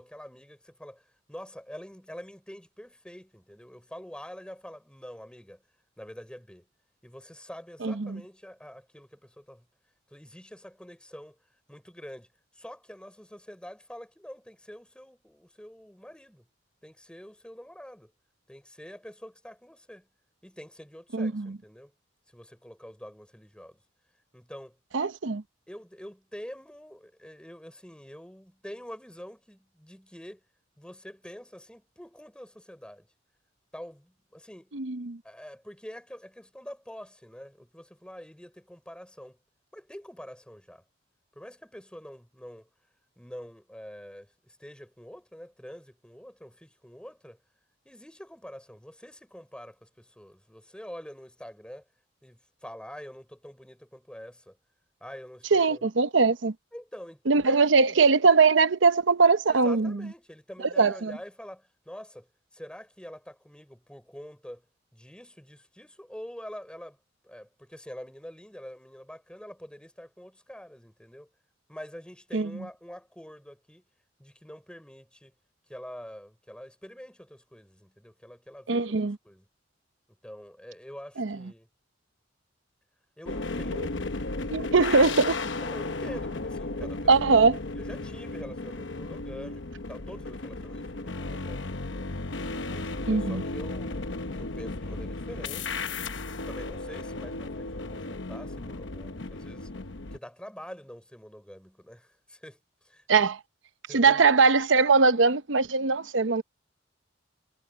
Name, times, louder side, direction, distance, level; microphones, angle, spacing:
voice 1, 0.0-5.6 6.0-6.7 7.0-9.7 10.1-11.4 11.7-12.3 12.5-16.5 16.8-18.1 18.5-20.1 20.4-21.9 22.3-23.8 24.3-24.8 25.7-30.4 30.8-33.1 33.7-34.7 35.2-39.4 39.7-40.8 41.4-42.7 43.2-47.4 47.8-51.8 52.2-54.6 55.0-55.8 56.7-57.6 57.9-58.0 59.5-62.3 62.5-64.6 64.9-67.0 67.2-71.3 71.7-73.8 74.2-75.3 75.7-79.4 80.2-81.7 83.2-84.1 84.7-85.0 85.6-87.4 87.7-92.1 92.7-94.1 94.4-95.8 96.5-99.7 100.1-103.0 103.9-104.2, equal, 5° left, 5.4 m, -46 dB
voice 2, 7.8-8.2 21.1-21.6 24.9-25.4 34.7-35.2 55.5-56.5 57.3-60.1 60.8-61.2 72.3-72.6 78.7-79.2 81.2-81.4 84.5-85.4 87.1-87.6 93.1-93.4 103.1-103.4 103.9-106.4, right 4 dB, 75° right, 0.9 m, -21 dB
sound 1, 83.3-100.2, left 3 dB, 70° left, 1.1 m, -35 dB
head